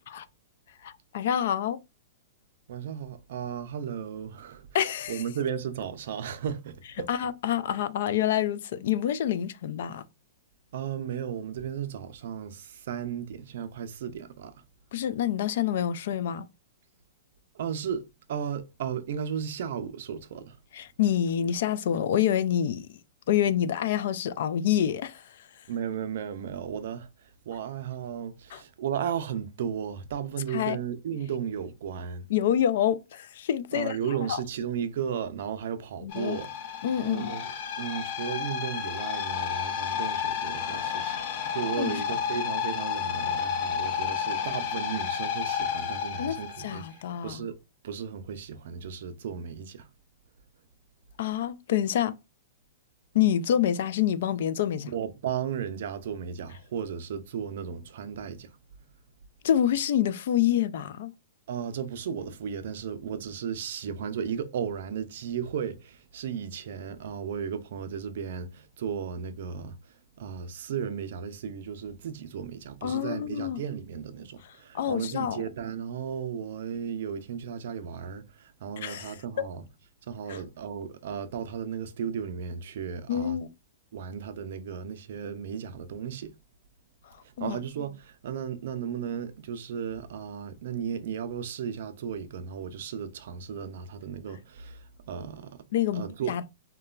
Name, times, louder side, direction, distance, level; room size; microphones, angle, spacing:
voice 1, 0.8-1.8 4.7-5.2 7.1-10.0 14.9-16.5 20.7-23.0 23.3-25.3 28.5-28.6 30.5-30.8 32.3-34.0 34.3-34.4 36.0-36.4 36.8-37.3 41.8-42.0 46.2-47.4 51.2-52.2 53.1-54.9 59.4-61.1 72.8-73.6 74.4-75.4 78.8-79.2 80.3-80.4 83.1-83.5 87.4-87.6 95.7-96.4, left 10 dB, 65° left, 0.3 m, -27 dB
voice 2, 2.7-4.7 5.1-7.1 10.7-14.5 17.5-20.6 25.7-27.1 27.5-32.3 33.7-36.5 37.0-37.5 37.8-47.6 47.8-49.9 54.9-58.5 61.5-69.8 70.2-79.6 80.1-83.4 83.9-86.3 87.2-95.6 95.9-96.4, right 8 dB, 65° right, 0.4 m, -35 dB
sound 1, 36.1-46.9, left 7 dB, 50° left, 0.7 m, -31 dB
2.9 x 2.2 x 2.3 m
hypercardioid pair, 145°, 0 cm